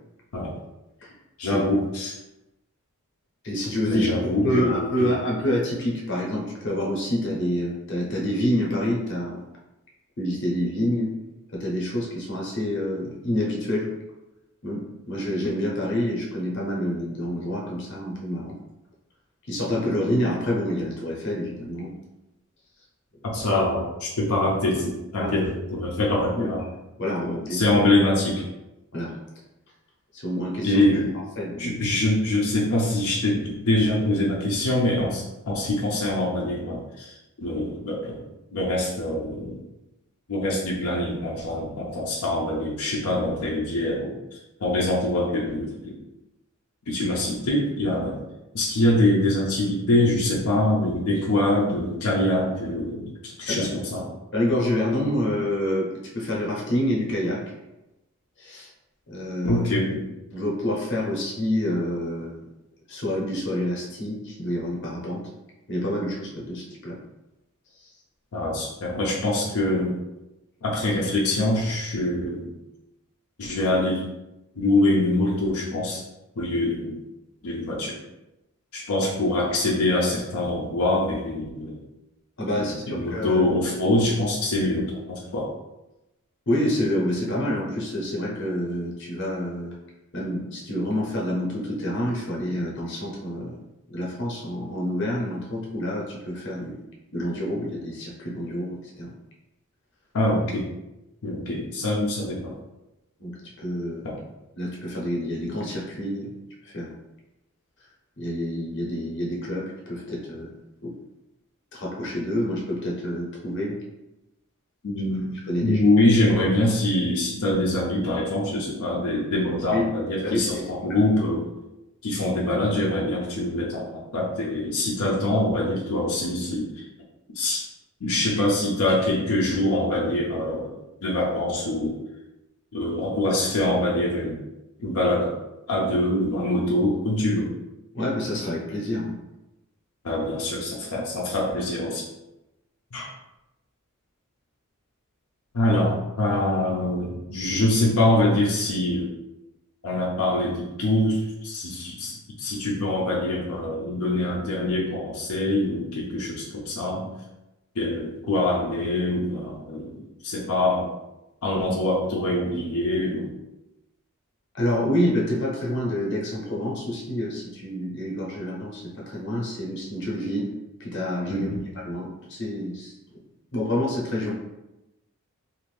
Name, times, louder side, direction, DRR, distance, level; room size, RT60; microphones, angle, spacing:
voice 1, 1.4-2.1 3.9-5.1 23.2-26.6 27.5-28.4 30.6-31.1 31.6-38.2 38.5-39.6 40.3-46.0 46.9-48.2 48.5-54.0 59.4-60.0 68.3-70.0 70.6-72.5 73.4-74.1 74.6-76.0 76.4-77.0 77.4-78.0 78.7-81.8 82.5-85.5 100.1-100.7 101.2-102.5 104.0-104.2 114.8-115.3 115.6-121.5 122.0-126.8 127.3-127.6 128.0-132.0 132.7-134.4 134.8-135.4 135.7-137.5 140.0-142.0 142.9-143.1 145.5-149.1 149.8-157.1 157.8-160.9 161.4-163.3 171.3-171.6, left 1 dB, 85° left, -3 dB, 0.6 m, -24 dB
voice 2, 3.4-4.1 4.4-9.4 10.2-11.1 11.5-13.9 14.6-18.6 19.5-21.9 25.2-25.3 26.4-26.5 27.0-27.6 28.9-29.1 30.1-30.8 31.4-31.8 53.5-53.7 54.3-57.4 58.4-58.7 59.1-59.6 60.3-62.4 62.9-65.3 65.7-67.0 82.4-83.4 86.5-89.8 90.1-93.6 93.9-96.8 97.1-99.1 103.2-104.1 104.6-106.3 106.6-106.9 108.2-110.9 111.7-113.8 115.4-115.8 119.7-119.8 120.2-120.7 137.9-139.1 164.5-170.5 170.8-171.5 171.7-172.9 173.5-174.3, left 1 dB, 55° left, -3 dB, 0.8 m, -27 dB
2.6 x 2.5 x 3.2 m, 0.96 s
head